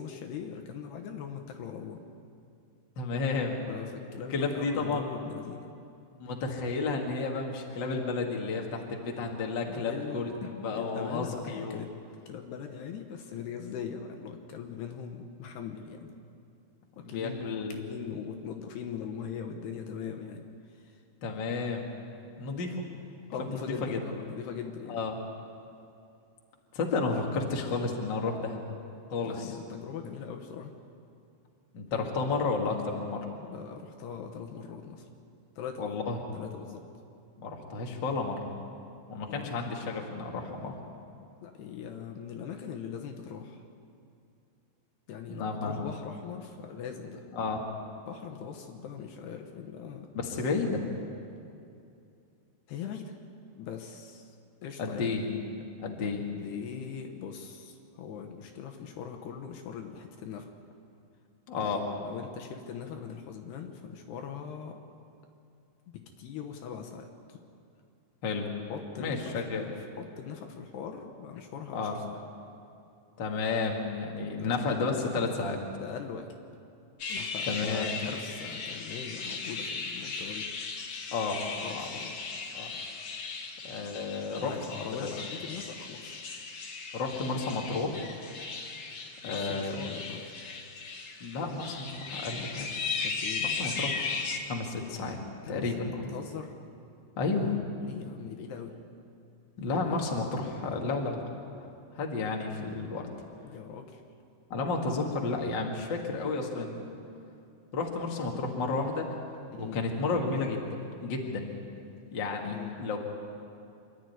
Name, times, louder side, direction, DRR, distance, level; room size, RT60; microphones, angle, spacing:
voice 1, 0.0-2.0 3.7-5.7 9.7-10.3 10.7-11.9 12.3-16.1 17.0-20.4 20.7-21.0 23.3-25.0 29.2-30.7 33.4-35.1 35.6-36.0 36.3-36.8 39.3-39.5 41.4-43.6 45.1-47.3 48.1-50.1 52.7-53.2 53.6-54.4 54.6-55.1 56.0-60.5 61.6-61.8 62.0-64.8 65.9-67.4 68.7-72.2 74.2-74.7 75.8-76.3 77.1-80.5 81.3-82.1 84.4-86.3 89.2-90.4 93.0-93.5 95.4-95.6 96.1-96.5 97.8-98.8 103.4-104.0 109.6-109.8 112.4-112.7, left 7 dB, 70° left, 3 dB, 2.9 m, -41 dB
voice 2, 2.9-3.7 4.3-5.1 6.2-11.9 17.0-18.0 21.2-21.9 22.4-22.7 23.5-24.0 24.9-25.2 26.7-28.6 29.1-29.5 31.7-33.2 35.8-36.2 37.4-38.5 39.1-40.7 45.3-45.9 47.3-47.6 50.1-50.8 54.8-55.2 55.8-56.2 61.5-61.8 68.2-68.4 69.0-69.7 71.7-72.0 73.2-75.6 77.4-78.0 81.1-81.4 81.7-81.8 82.5-82.7 83.6-84.5 85.0-85.1 86.9-88.0 89.2-89.7 91.2-92.9 93.4-94.1 94.5-95.2 95.5-96.0 97.2-97.6 99.6-101.2 101.9-103.1 104.5-106.8 107.7-109.1 109.5-111.6 112.1-113.0, left 4 dB, 40° left, 0 dB, 1.6 m, -32 dB
sound 1, 77.0-94.4, left 4 dB, 90° left, 1.2 m, -37 dB
26.5 x 12.0 x 9.5 m, 2.6 s
omnidirectional pair, 5.4 m